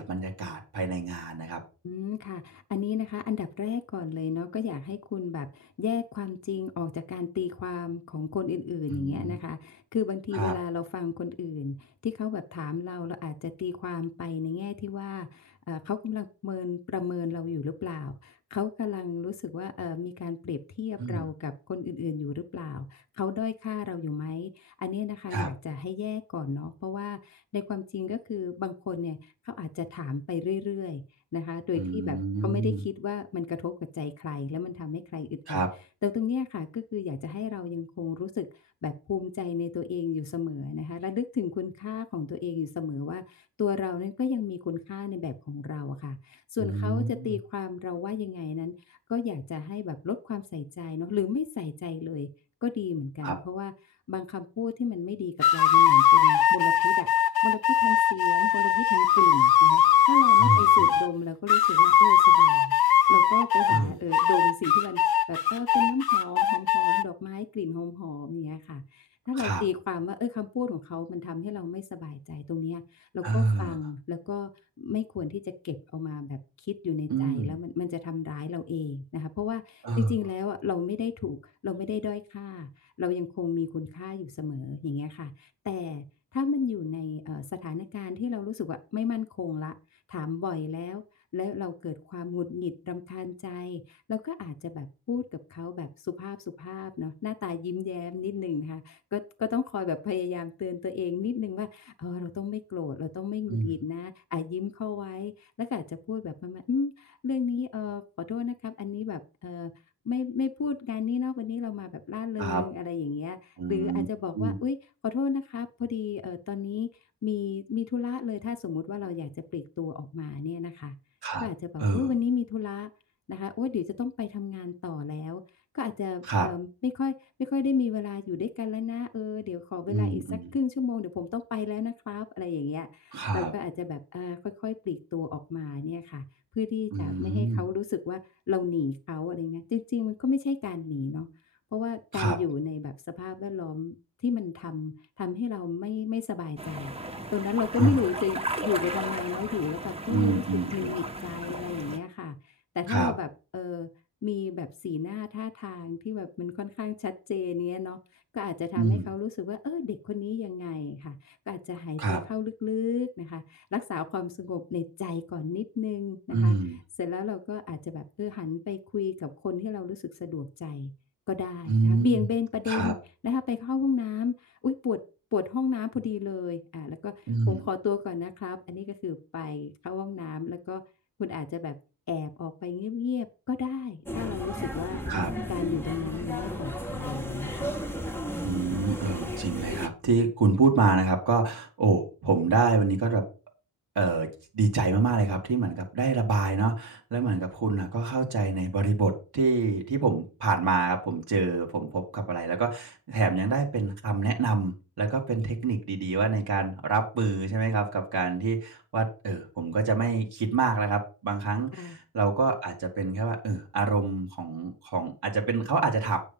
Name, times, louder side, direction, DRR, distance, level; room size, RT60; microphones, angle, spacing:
voice 1, 0.0-1.6 8.9-9.3 10.3-10.5 21.0-21.3 25.3-25.5 31.8-32.8 35.5-35.7 46.6-47.3 53.2-53.3 60.4-60.9 63.7-64.0 69.3-69.6 73.2-73.8 77.1-77.5 79.8-80.1 103.5-103.7 112.4-112.6 113.6-114.1 114.3-114.6 121.2-121.5 121.8-122.1 126.2-126.5 129.9-130.5 133.1-133.5 136.9-137.6 142.1-142.4 147.8-148.0 150.1-150.9 152.9-153.1 158.8-159.1 162.0-162.2 166.3-166.8 171.7-172.2 172.7-172.9 177.3-177.6 185.1-185.3 188.4-193.2 194.0-194.3 194.5-216.2, right 4 dB, 80° right, 0 dB, 2.1 m, -27 dB
voice 2, 1.8-31.0 31.3-32.2 32.4-35.6 36.0-38.5 38.8-52.3 52.6-53.7 54.1-57.1 57.4-65.0 65.3-74.5 74.8-81.4 81.6-86.0 86.3-89.7 90.1-91.0 91.3-95.2 95.5-108.0 108.3-109.7 110.1-114.8 115.0-116.9 117.2-120.9 121.4-122.9 123.3-125.4 125.7-127.1 127.4-130.2 130.5-136.2 136.6-138.2 138.5-141.3 141.7-142.9 143.2-143.9 144.2-146.9 147.3-150.4 150.7-152.4 152.7-153.9 154.2-158.0 158.3-166.6 167.0-170.9 171.3-173.0 173.2-175.0 175.3-180.8 181.2-181.7 182.1-185.0 185.5-187.7 211.8-212.0, left 7 dB, 45° left, 5 dB, 0.8 m, -32 dB
sound 1, 55.4-61.1 61.5-63.8 64.1-67.0, left 11 dB, 80° left, 0.6 m, -20 dB
sound 2, 146.6-152.0, right 2 dB, 15° right, 1.3 m, -35 dB
sound 3, 184.1-189.9, equal, 5° left, 1.2 m, -34 dB
8.8 x 6.3 x 5.3 m, 0.32 s
wide cardioid pair, 130°, 38 cm